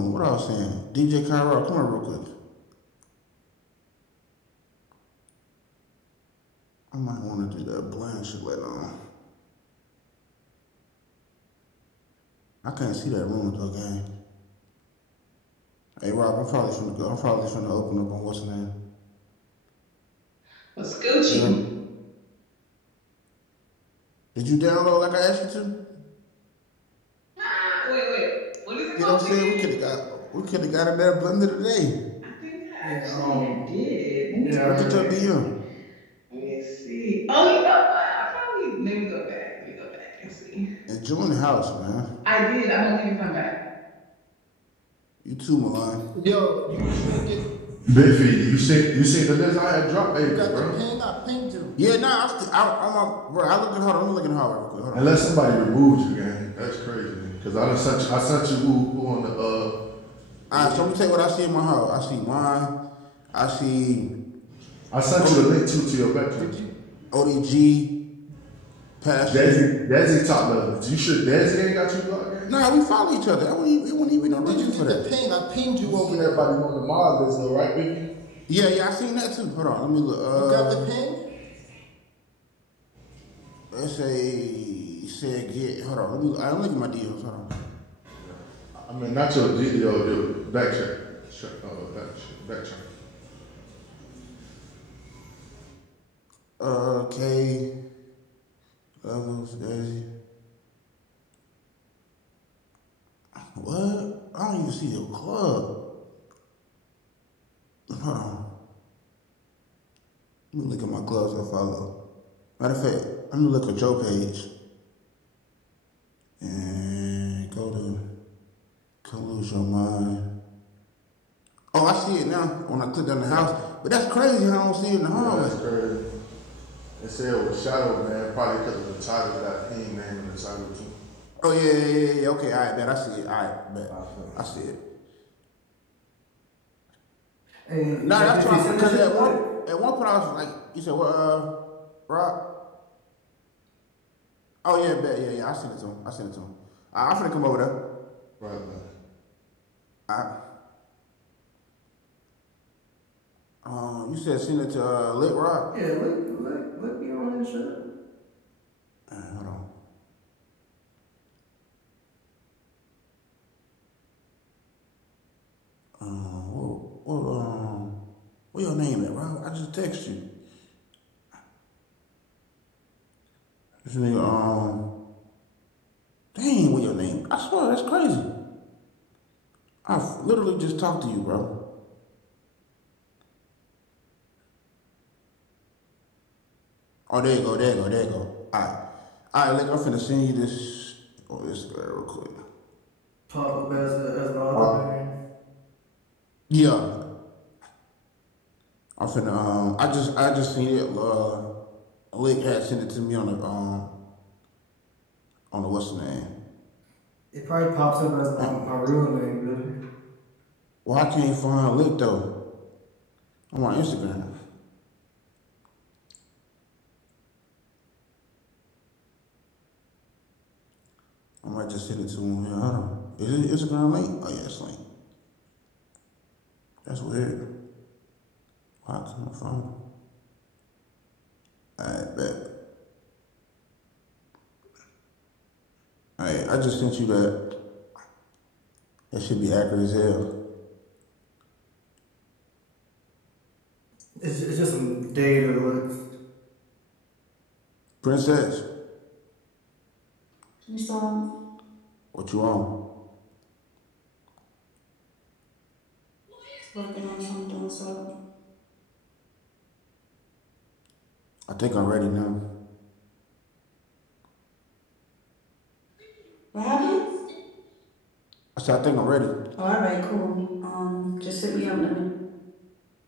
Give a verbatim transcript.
What I was saying, D J Kyra, come on real quick. I might want to do that blind shit later on. I can't see that room though, gang. Hey Rob, I'm probably finna go. I'm probably finna open up on what's the name. What's Gucci? Yeah. Did you download like I asked you to? Wait, wait. What is it? You know what I'm saying? We could have got, we could have got in that blender today. I think I actually um, did. Yeah. Look at your D M. Let me see. Oh, you know what? I probably. Let me go back. Let me go back and see. And join the house, man. I did. I'm gonna leave and come back. You too, Milan. Yo, you should get. Big feet. You see, you see the list I had dropped, baby. You got bro. The ping. I pinged you. Yeah, nah. I, st- I, I'm, I'm, bro. I look at her. I'm looking at her real quick. Unless somebody removed you, gang. That's crazy. Cause I done sent you, I sent you who, who on the uh. Alright, so let me tell you what I see in my house. I see mine. I see. I sent you the link to to your back. O D G. Pastor. Desi, Desi top level. You sure Desi ain't got you blocked? Nah, we follow each other. It wouldn't even, it wouldn't even no reason for that. Did you get the ping? I pinged you over there. Everybody on the mod list though, right, baby? Yeah, yeah, I seen that too. Hold on, let me look. Uh, you got the ping? Let's say, said get. Hold on, let me. I'm looking at my D Ms. Hold on. I mean, not your D D O, the back check. Check. Oh, back check. Back check. Uh, K. Levels, Daisy. What? I don't even see your club. Hold on. Let me look at my clubs I follow. Matter of fact, let me look at your page. And go to Come Lose Your Mind. Oh, I see it now when I click on the house. But that's crazy how I don't see it in the hallway. Yeah, that's crazy. They said it was Shadow, man, probably because of the title of that ping name in the title too. Oh yeah, yeah, yeah, yeah. Okay, all right, bet I see it. All right, bet I see it. Hey, nah, that's what I because at one at one point I was like, you said what, uh, Rob? Oh yeah, bet, yeah, yeah. I sent it to him. I sent it to him. Uh, I'm finna come over there. Right, man. Alright. Um, you said send it to uh, Lit Rock? Yeah, let, let, let me on that shit. Uh, hold on. Um, what, what, um, what your name at, Rob? I just text you. This nigga, um, dang, what your name? I swear, that's crazy. I literally just talked to you, bro. Oh, there you go, there you go, there you go. All right. All right, look, I'm finna send you this on Instagram real quick. Pop up as an author name? Yeah. I'm finna, um, I just, I just seen it, uh, Lick had sent it to me on the, um, on the, what's the name? It probably pops up as my, my real name, really. Well, I can't find Lick, though. I'm on Instagram. I might just send it to him here. Hold on. Is it Instagram link? Oh, yeah, it's link. That's weird. Why I can't find him? Alright, bet. Alright, I just sent you that. That should be accurate as hell. It's, it's just some data looks. Princess. You saw what you on? Working on something, so. I think I'm ready now. What happened? I said I think I'm ready. Oh, all right, cool. Um, just hit me up, let me.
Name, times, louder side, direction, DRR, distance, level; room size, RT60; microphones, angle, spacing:
voice 1, 0.0-2.2 6.9-9.0 12.6-14.0 16.0-18.7 21.3-21.6 24.4-25.7 29.0-32.0 34.6-35.5 40.9-42.1 45.3-46.0 51.8-55.0 57.5-57.8 60.5-62.7 63.3-64.1 65.2-65.4 67.1-67.9 69.0-69.7 72.5-75.0 78.5-80.9 83.7-87.4 96.6-97.7 99.0-100.0 103.3-104.1 104.3-105.6 107.9-108.4 110.5-111.9 112.6-113.0 113.3-114.5 116.4-118.0 119.0-120.2 121.7-123.5 123.8-125.6 131.4-133.9 134.4-134.7 138.0-139.3 139.7-141.5 142.1-142.3 144.6-146.5 146.9-147.7 150.1-150.3 153.6-155.6 159.1-159.6 166.0-166.8 167.1-167.9 168.5-170.2 173.9-174.8 176.3-178.2 179.8-181.5 187.1-188.3 188.5-188.8 189.3-190.9 191.3-192.4 196.5-197.0 199.0-201.5 202.1-203.8 205.5-206.3 208.4-208.5 210.9-212.2 213.5-214.3 221.4-222.9 223.2-224.8 226.9-227.4 228.9-229.7 231.8-232.3 236.2-237.3 238.0-238.1 239.1-240.3 248.0-248.6 252.1-252.7 261.6-262.3 268.6-269.3, left 4 dB, 75° left, 7 dB, 0.3 m, -24 dB
voice 2, 20.8-21.6 27.4-28.3 28.6-29.7 32.4-35.1 36.3-40.8 42.2-43.5, equal, 35° right, -6 dB, 1.0 m, -24 dB
voice 3, 32.8-33.7 34.4-35.1 137.7-139.3 155.7-157.8 193.3-195.1 207.3-209.8 244.2-245.9, right 1 dB, 50° right, -3 dB, 0.7 m, -25 dB
voice 4, 46.1-47.4 50.1-51.8 66.4-66.7 74.4-76.4 80.3-81.2, right 3 dB, 80° right, 4 dB, 0.4 m, -26 dB
voice 5, 46.8-47.4 47.8-50.8 54.9-59.7 60.2-60.7 64.5-66.5 67.0-67.1 69.3-72.5 74.2-74.6 75.8-78.4 81.7-81.8 83.4-83.6 87.5-87.6 88.1-90.9 91.2-94.6 95.1-95.6 123.3-123.4 125.1-131.0 133.9-134.4 148.4-148.8 194.5-194.7, right 1 dB, 10° right, -7 dB, 0.3 m, -23 dB
voice 6, 250.7-251.3 256.3-258.1 266.5-267.4 269.6-272.0, equal, 25° left, -3 dB, 0.6 m, -28 dB
5.2 x 2.2 x 2.4 m, 1.2 s
head